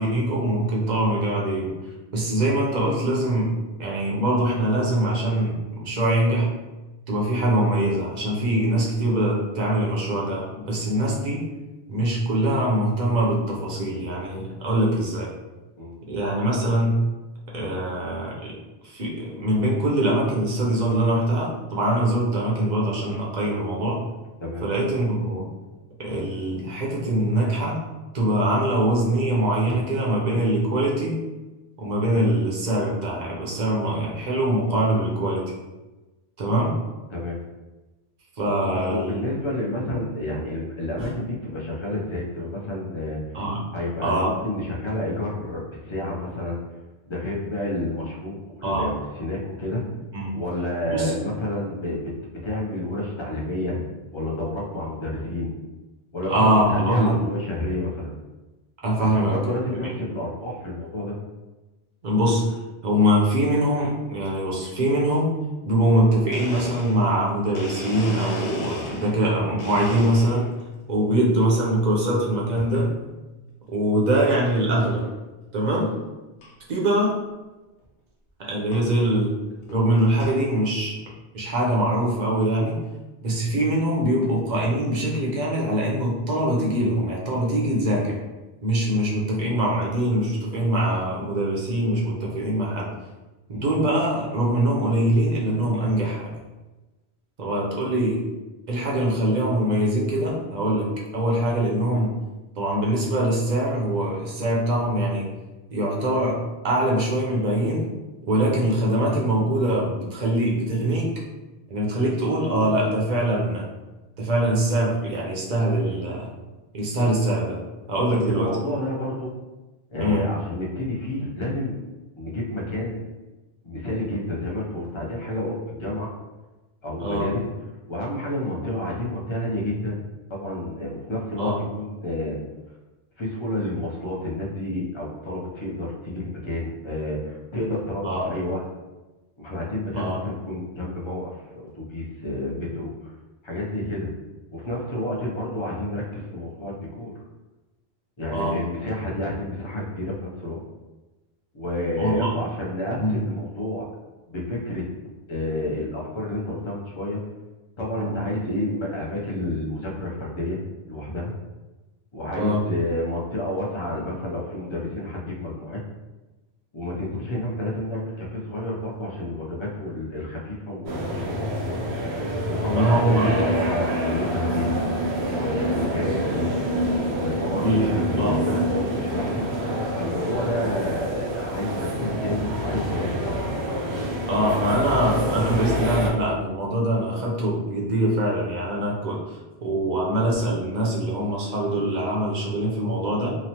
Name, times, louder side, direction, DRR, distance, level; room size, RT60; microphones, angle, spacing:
voice 1, 0.0-1.7 2.1-3.5 3.8-6.5 7.1-11.4 11.9-15.3 16.1-17.0 17.5-18.5 18.8-24.0 24.6-25.5 26.0-27.8 28.1-31.2 31.8-35.4 36.4-36.7 38.4-39.2 41.0-41.1 43.3-43.6 44.0-44.3 48.6-48.9 50.1-50.4 50.9-51.1 56.3-57.1 58.8-59.4 59.7-59.9 62.0-62.6 62.8-65.3 65.7-70.5 70.9-72.9 73.7-75.0 75.5-75.9 76.7-77.2 78.4-79.3 79.7-80.9 81.3-82.8 83.2-88.2 88.6-92.9 93.5-96.3 97.4-98.2 98.7-102.2 102.6-105.3 105.7-107.9 108.2-111.1 111.7-113.7 114.2-116.3 116.7-117.6 117.9-118.5 120.0-120.2 127.0-127.3 131.4-131.6 138.0-138.3 139.9-140.2 148.3-148.5 152.0-152.3 153.0-153.2 158.0-158.2 162.4-162.6 172.7-173.3 177.5-177.9 178.2-178.6 180.6-180.7 184.3-193.3, right 1 dB, 50° right, -3 dB, 0.7 m, -23 dB
voice 2, 38.7-43.2 43.7-46.6 47.1-49.8 50.3-53.8 54.1-55.5 56.1-58.1 59.0-61.1 83.3-83.4 93.5-93.6 118.1-119.3 119.9-121.7 122.2-123.0 123.6-126.1 126.8-127.5 127.9-130.0 130.3-132.4 133.2-138.6 139.4-143.1 143.4-144.1 144.5-147.2 148.2-150.6 151.5-153.9 154.3-154.8 155.3-157.2 157.8-160.6 160.9-161.3 162.1-165.8 166.7-171.5 172.5-174.7 175.4-176.5 177.1-179.4 179.9-183.5, left 1 dB, 35° left, -3 dB, 0.5 m, -29 dB
Domestic sounds home sounds, 66.3-69.3 69.6-70.6 71.1-71.6 72.6-72.9 73.5-73.6 74.5-74.6 74.8-75.1 75.6-75.7 75.9-76.0 76.4-76.5 77.8-77.9 78.7-78.9 79.5-80.4, left 1 dB, 85° left, 0.9 m, -37 dB
sound 1, 170.9-186.1, equal, 80° right, 0.9 m, -26 dB
3.0 x 2.1 x 2.8 m, 1.1 s
omnidirectional pair, 1.1 m